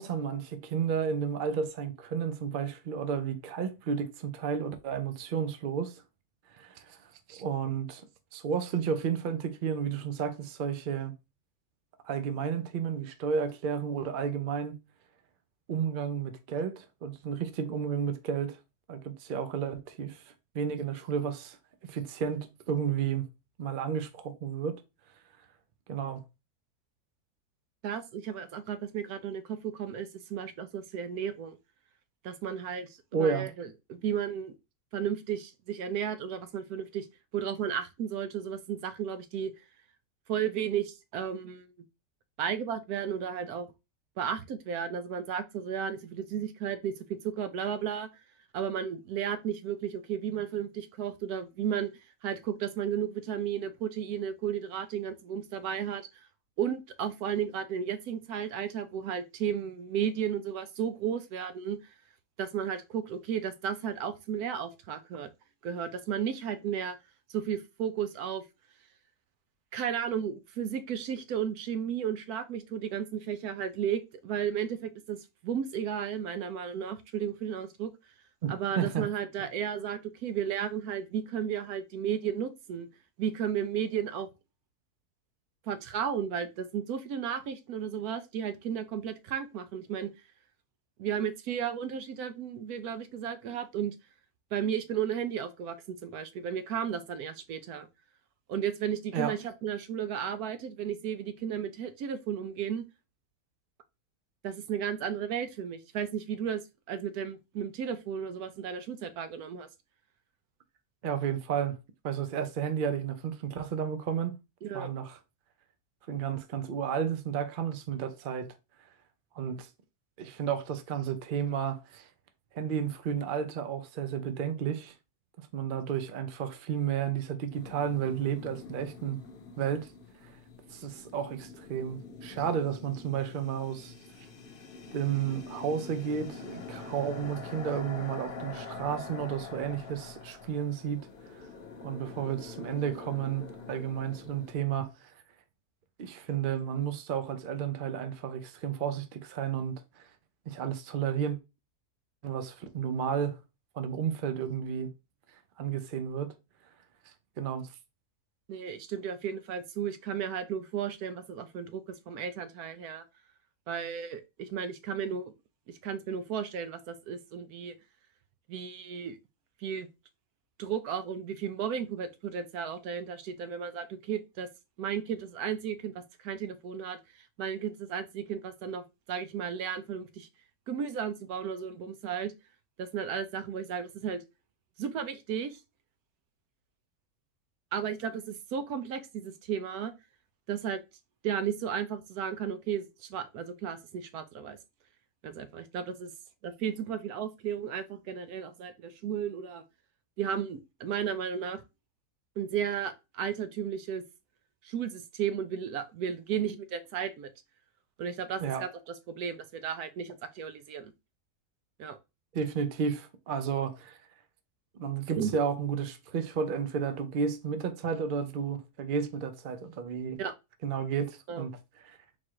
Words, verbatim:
manche Kinder in dem Alter sein können, zum Beispiel, oder wie kaltblütig zum Teil oder emotionslos. Und sowas will ich auf jeden Fall integrieren. Und wie du schon sagtest, solche allgemeinen Themen wie Steuererklärung oder allgemein Umgang mit Geld oder den richtigen Umgang mit Geld. Da gibt es ja auch relativ wenig in der Schule, was effizient irgendwie mal angesprochen wird. Genau. Das, ich habe jetzt auch gerade, was mir gerade noch in den Kopf gekommen ist, ist zum Beispiel auch so was wie Ernährung. Dass man halt, Oh ja. weil, wie man vernünftig sich ernährt oder was man vernünftig, worauf man achten sollte, sowas sind Sachen, glaube ich, die voll wenig ähm, beigebracht werden oder halt auch beachtet werden. Also man sagt so, so, ja, nicht so viele Süßigkeiten, nicht so viel Zucker, bla bla bla, aber man lernt nicht wirklich, okay, wie man vernünftig kocht oder wie man halt guckt, dass man genug Vitamine, Proteine, Kohlenhydrate, den ganzen Bums dabei hat. Und auch vor allen Dingen gerade im jetzigen Zeitalter, wo halt Themen Medien und sowas so groß werden, dass man halt guckt, okay, dass das halt auch zum Lehrauftrag gehört, gehört, dass man nicht halt mehr so viel Fokus auf, keine Ahnung, Physik, Geschichte und Chemie und Schlag mich tot, die ganzen Fächer halt legt, weil im Endeffekt ist das Wumms egal, meiner Meinung nach, Entschuldigung für den Ausdruck, aber dass man halt da eher sagt, okay, wir lernen halt, wie können wir halt die Medien nutzen, wie können wir Medien auch vertrauen, weil das sind so viele Nachrichten oder sowas, die halt Kinder komplett krank machen. Ich meine, wir haben jetzt vier Jahre Unterschied, hatten wir, glaube ich, gesagt gehabt, und bei mir, ich bin ohne Handy aufgewachsen zum Beispiel, bei mir kam das dann erst später. Und jetzt, wenn ich die Kinder, Ja. ich habe in der Schule gearbeitet, wenn ich sehe, wie die Kinder mit Te Telefon umgehen, das ist eine ganz andere Welt für mich. Ich weiß nicht, wie du das als mit dem, mit dem Telefon oder sowas in deiner Schulzeit wahrgenommen hast. Ja, auf jeden Fall. Ich weiß, das erste Handy hatte ich in der fünften Klasse dann bekommen. Das war Ja, noch ein ganz, ganz uraltes und da kam es mit der Zeit. Und ich finde auch das ganze Thema Handy im frühen Alter auch sehr, sehr bedenklich, dass man dadurch einfach viel mehr in dieser digitalen Welt lebt als in der echten Welt. Das ist auch extrem schade, dass man zum Beispiel mal aus dem Hause geht, kaum Kinder irgendwo mal auf den Straßen oder so Ähnliches spielen sieht. Und bevor wir jetzt zum Ende kommen, allgemein zu dem Thema, ich finde, man muss da auch als Elternteil einfach extrem vorsichtig sein und nicht alles tolerieren, was normal von dem Umfeld irgendwie angesehen wird. Genau. nee, ich stimme dir auf jeden Fall zu. Ich kann mir halt nur vorstellen, was das auch für ein Druck ist vom Elternteil her. Weil ich meine, ich kann mir nur, ich kann es mir nur vorstellen, was das ist und wie, wie viel Druck auch und wie viel Mobbingpotenzial auch dahinter steht, dann wenn man sagt, okay, das, mein Kind ist das einzige Kind, was kein Telefon hat, mein Kind ist das einzige Kind, was dann noch, sage ich mal, lernt, vernünftig Gemüse anzubauen oder so ein Bums halt. Das sind halt alles Sachen, wo ich sage, das ist halt super wichtig, aber ich glaube, das ist so komplex, dieses Thema, dass halt ja nicht so einfach zu sagen kann, okay, es ist schwarz, also klar, es ist nicht schwarz oder weiß. Ganz einfach. Ich glaube, das ist, da fehlt super viel Aufklärung, einfach generell auf Seiten der Schulen oder die haben meiner Meinung nach ein sehr altertümliches Schulsystem und wir, wir gehen nicht mit der Zeit mit. Und ich glaube, das ist Ja, ganz oft das Problem, dass wir da halt nicht uns aktualisieren. Ja. definitiv. Also dann gibt es ja auch ein gutes Sprichwort, entweder du gehst mit der Zeit oder du vergehst mit der Zeit oder wie Ja. es genau geht. Ja. Und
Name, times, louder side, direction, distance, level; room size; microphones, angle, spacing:
voice 1, 0.0-6.0 6.5-7.0 7.3-8.0 8.3-11.1 12.0-14.8 15.7-18.6 18.9-20.2 20.5-21.6 21.8-23.3 23.6-24.8 25.9-26.2 33.1-33.5 78.4-79.1 99.1-99.4 111.0-111.8 112.0-114.4 114.7-115.2 116.1-118.5 119.3-119.7 120.2-122.1 122.5-124.9 125.4-129.2 129.6-129.9 130.2-130.3 130.7-133.9 134.9-141.0 141.3-141.4 141.8-145.1 146.0-150.0 150.5-151.4 152.2-153.4 153.8-154.9 155.6-156.3 157.4-157.7 208.4-208.6 212.3-214.0 214.8-220.2 220.6-221.6 221.8-222.0, right 7 dB, 60° right, 0.5 m, -32 dB
voice 2, 27.8-31.6 32.2-34.5 34.9-37.1 37.3-39.5 40.3-41.7 42.4-43.7 44.2-46.9 47.2-48.1 48.5-51.9 52.2-56.1 56.6-61.8 62.4-65.3 65.6-67.0 67.3-68.4 69.7-75.2 75.4-77.9 78.5-82.9 83.2-84.3 85.7-90.1 91.0-93.9 94.5-97.9 98.5-102.8 104.4-106.6 106.9-109.7 114.6-114.9 158.5-163.0 163.7-165.3 165.7-167.7 168.5-169.2 169.6-169.9 170.6-174.5 174.8-177.0 177.4-180.3 180.7-182.3 182.8-184.2 184.8-185.6 187.7-189.9 190.5-190.8 191.2-194.6 195.2-196.1 196.4-199.6 200.2-201.6 202.4-204.0 204.6-207.3 208.0-208.7 209.1-210.9 211.8-212.0 215.2-215.4 220.2-220.3 221.3-221.5, right 8 dB, 80° right, 1.1 m, -34 dB
sound 1, 127.5-144.5, left 4 dB, 50° left, 0.6 m, -45 dB
4.1 x 2.4 x 4.4 m
omnidirectional pair, 1.6 m